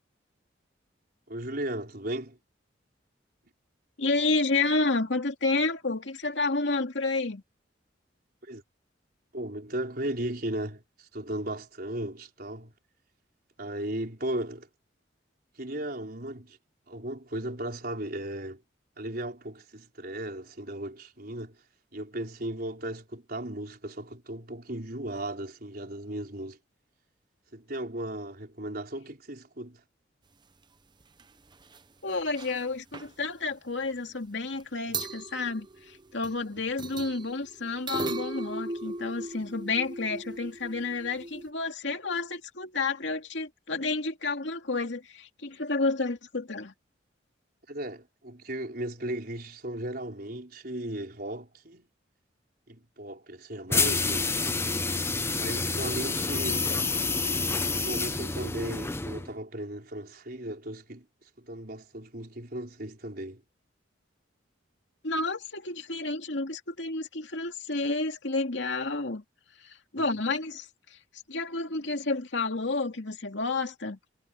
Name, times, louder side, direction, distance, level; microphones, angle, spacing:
voice 1, 1.3-2.4 8.4-8.6 9.3-12.7 13.6-14.7 15.6-16.6 16.9-18.6 19.0-21.6 21.9-26.6 27.5-29.8 47.7-51.9 52.7-54.3 55.4-56.7 57.7-61.1 61.4-63.4, right 1 dB, 55° right, 4.6 m, -36 dB
voice 2, 4.0-7.4 32.0-46.7 56.5-56.6 65.0-69.2 69.6-71.0 71.3-74.1, left 3 dB, 75° left, 2.4 m, -30 dB
sound 1, 31.0-31.2 31.5-31.8 32.1-32.6 32.9-33.1 34.6-34.7 34.9-36.4 36.8-41.5, right 2 dB, 25° right, 0.8 m, -38 dB
sound 2, 53.7-59.3, left 3 dB, 15° left, 0.7 m, -28 dB
head